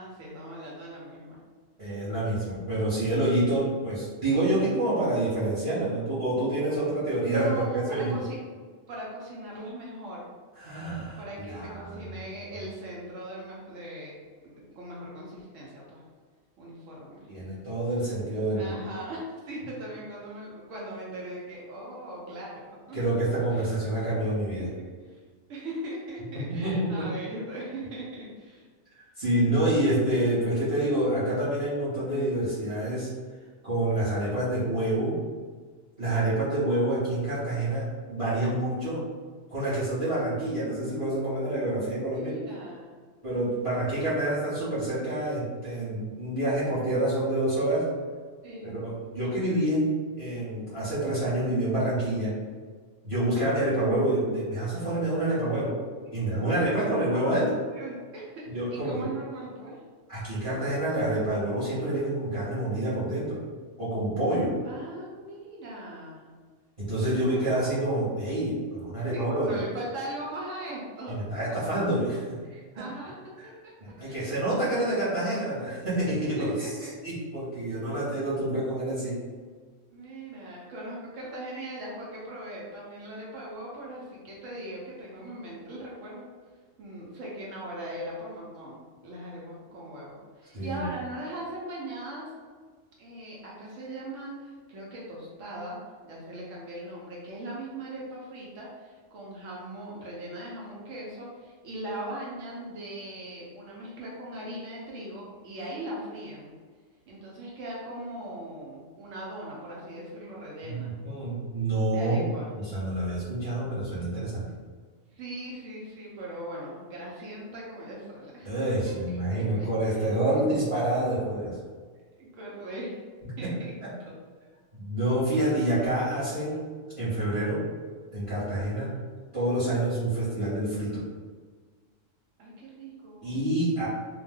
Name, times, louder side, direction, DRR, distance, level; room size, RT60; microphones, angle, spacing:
voice 1, 0.0-1.4 5.0-5.3 7.2-8.4 8.9-10.3 11.2-14.2 14.4-16.0 16.6-17.3 18.5-23.0 23.5-23.7 24.6-24.7 25.1-25.2 25.5-28.7 42.0-43.0 48.4-48.8 57.7-59.8 64.6-66.3 67.0-67.8 68.9-71.2 71.5-71.8 72.4-73.7 74.0-75.2 76.4-76.9 79.9-86.3 86.8-92.3 93.0-106.5 107.1-110.9 111.9-112.5 115.2-118.5 119.1-120.4 122.2-123.0 123.4-124.2 132.4-133.4, right 1 dB, 80° right, -5 dB, 1.0 m, -40 dB
voice 2, 1.8-8.1 10.6-12.2 17.3-18.7 22.9-24.7 26.3-27.1 29.2-33.1 33.6-35.2 36.0-39.0 39.5-42.4 43.2-47.9 48.6-52.3 53.0-55.7 56.1-57.6 58.5-59.1 60.1-63.4 63.8-64.5 66.8-69.6 71.1-72.4 72.8-72.9 73.4-73.5 73.8-76.7 77.0-79.2 90.5-90.9 110.6-112.2 112.5-114.4 118.4-121.6 123.2-123.5 124.7-126.6 127.0-127.6 128.1-129.0 129.3-131.0 133.2-133.9, right 1 dB, 30° right, -10 dB, 0.8 m, -27 dB
2.5 x 2.1 x 3.4 m, 1.5 s
omnidirectional pair, 1.3 m